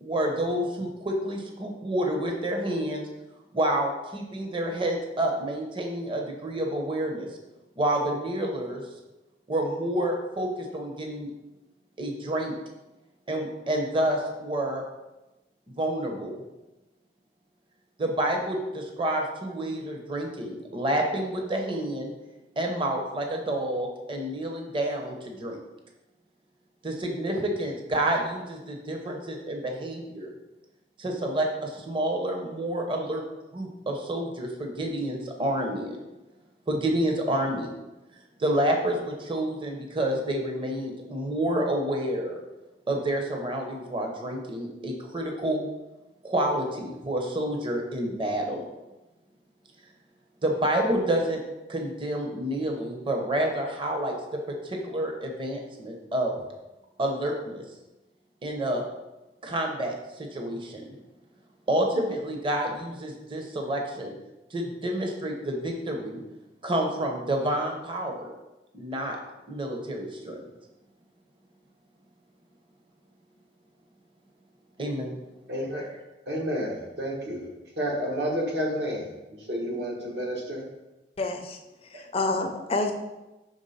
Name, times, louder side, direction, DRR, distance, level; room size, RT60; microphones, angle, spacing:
voice 1, 0.0-3.0 3.5-7.3 7.8-8.8 9.5-11.3 12.0-12.5 13.3-14.8 15.7-16.4 18.0-22.1 22.6-25.6 26.8-30.3 31.0-33.2 33.5-36.0 36.7-37.7 38.4-42.4 42.9-45.7 46.2-48.7 50.4-51.4 51.7-56.3 57.0-57.6 58.4-58.8 59.4-60.9 61.7-64.1 64.5-66.2 66.6-68.3 68.7-69.2 69.5-70.4 74.8-75.1, right 1 dB, 30° right, 2 dB, 0.8 m, -29 dB
voice 2, 75.5-75.8 76.3-77.5 77.8-79.1 79.5-80.6 81.9-82.0, equal, 70° right, 0 dB, 1.4 m, -30 dB
voice 3, 81.2-81.6 81.9-82.9, left 2 dB, 35° left, 5 dB, 0.5 m, -28 dB
5.3 x 3.4 x 5.5 m, 1.0 s
head